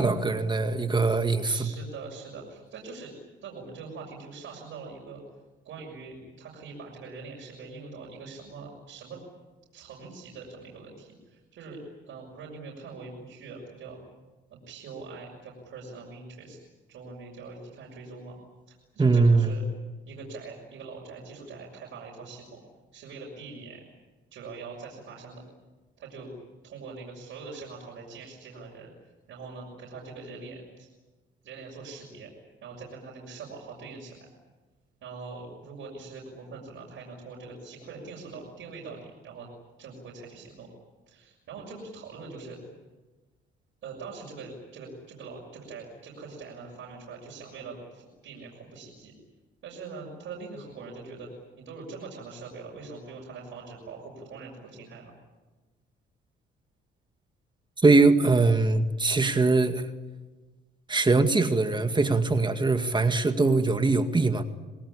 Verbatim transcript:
到个人的一个隐私。是的，是的，但就是但我们这个话题就上升到了一个关于它可以把这个人脸识别应用到一个什么什么层级的这么一个问题。就是呃，我不知道你有没有看过一部剧啊，它叫呃 P O I，叫 Person of Interest，中文名叫疑犯追踪嘛。就这个就嗯是一个宅一个老宅技术宅开发了一套系统，是为了避免九幺幺再次发生的。他就通过那个所有的摄像头来监视街上的人，然后呢，跟他这个人脸人脸做识别，然后再跟他那个社保号对应起来。然后，如果你是恐怖分子呢，他也能通过这个极快的定速到定位到你，然后政府会采取行动。然后这部讨论的就是，呃，当时这个这个这个老这个宅这个科技宅呢发明出来，就想为了避免恐怖袭击。但是呢，他的另一个合伙人就觉得，你都有这么强的设备了，为什么不用它来防止保护普通人不受侵害呢？所以，嗯，其实使用技术的人非常重要，就是凡事都有利有弊嘛。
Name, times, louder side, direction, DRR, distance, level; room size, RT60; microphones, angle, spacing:
voice 1, 0.0-1.7 19.0-19.5 57.8-59.9 60.9-64.4, right 3 dB, 25° right, 7 dB, 2.1 m, -22 dB
voice 2, 1.4-3.1 3.4-5.2 5.6-9.2 9.7-11.8 12.1-14.0 14.5-16.6 16.9-18.4 18.7-19.6 20.0-22.6 22.9-23.9 24.3-25.4 26.0-26.3 26.6-28.9 29.3-30.9 31.4-32.3 32.6-34.3 35.0-39.5 39.8-40.7 41.1-42.6 43.8-49.1 49.6-51.3 51.6-55.1, right 4 dB, 75° right, -3 dB, 6.6 m, -43 dB
27.5 x 19.5 x 9.9 m, 1.2 s
cardioid pair, 90°, 20 cm